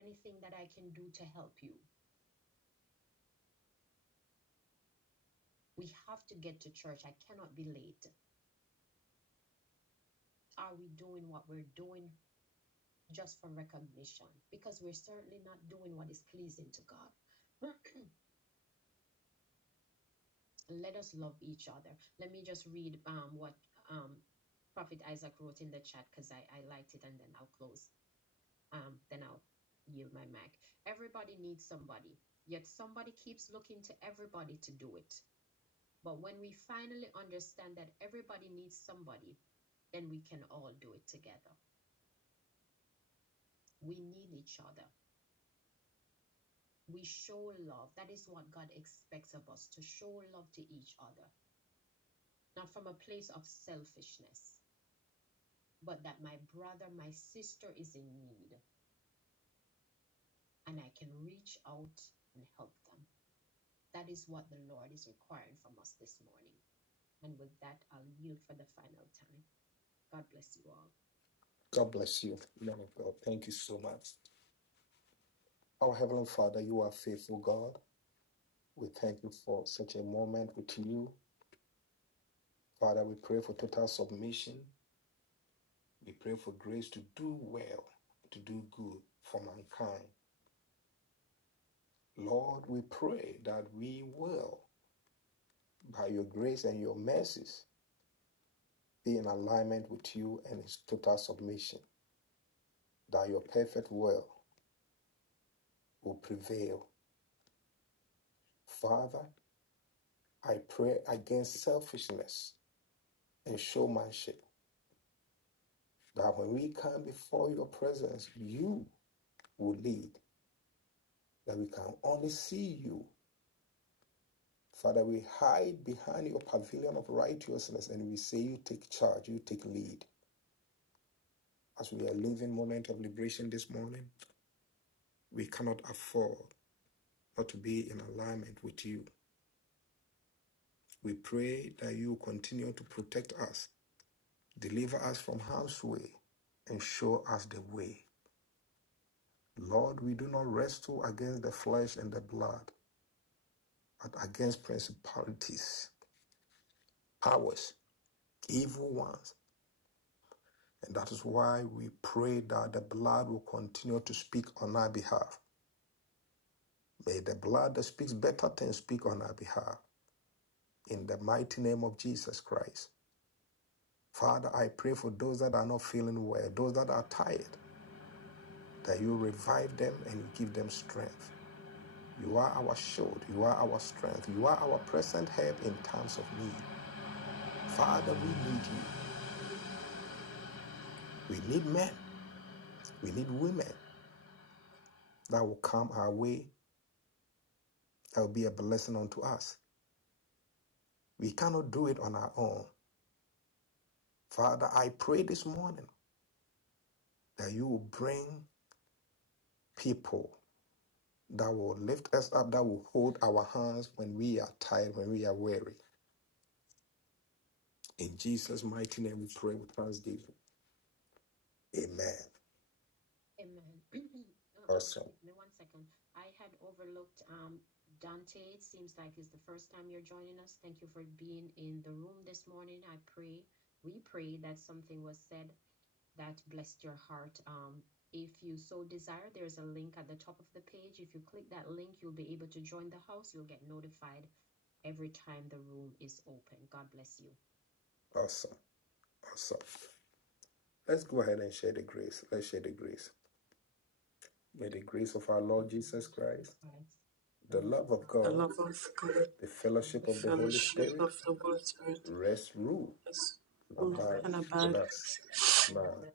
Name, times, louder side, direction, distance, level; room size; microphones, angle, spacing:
voice 1, 0.0-1.9 5.8-8.1 10.6-12.2 13.1-18.1 20.7-24.2 24.8-27.9 28.7-29.4 29.9-32.2 32.5-35.2 36.0-39.4 39.9-41.6 43.8-44.9 46.9-51.3 52.6-54.6 55.8-58.6 60.6-63.1 63.9-66.6 67.2-69.4 70.1-70.9 223.4-225.0 225.2-233.5 233.8-235.6 236.1-237.8 238.1-244.3 244.8-247.4 255.6-256.9 257.5-258.1 259.8-260.3 260.6-261.0 263.9-264.8 265.7-266.1, right 1 dB, 25° right, 0.7 m, -53 dB
voice 2, 71.7-74.1 75.8-77.8 78.8-81.1 82.8-84.7 86.0-87.9 88.3-90.1 92.2-94.6 95.8-97.6 99.1-101.8 103.1-104.4 106.0-106.9 108.7-109.3 110.4-112.5 113.5-114.4 116.1-118.9 119.6-120.1 121.5-123.1 124.8-130.0 131.8-134.1 135.3-136.5 137.4-139.1 141.0-143.7 144.6-146.2 146.7-148.0 149.6-152.6 154.0-155.9 157.2-157.7 158.5-159.3 160.8-165.4 167.1-169.8 170.9-172.9 174.1-177.5 178.8-181.3 182.2-186.6 187.7-188.9 191.3-192.0 193.0-193.8 195.3-196.5 198.1-199.6 201.2-202.7 204.3-205.9 207.4-208.5 209.8-210.4 211.3-215.8 218.0-220.3 221.7-222.3 224.7-225.1 248.1-248.6 249.2-249.9 250.9-253.1 254.5-256.5 257.5-258.4 259.6-261.0 262.0-262.9 263.8-264.2 264.6-265.1 265.7-266.0, left 3 dB, 50° left, 0.6 m, -36 dB
Train, 176.5-195.1, left 3 dB, 90° left, 1.2 m, -46 dB
voice 3, 258.2-259.3 260.3-262.0 263.1-263.3 263.8-264.0 264.2-265.7, right 7 dB, 75° right, 0.4 m, -33 dB
14.0 x 5.0 x 2.2 m
head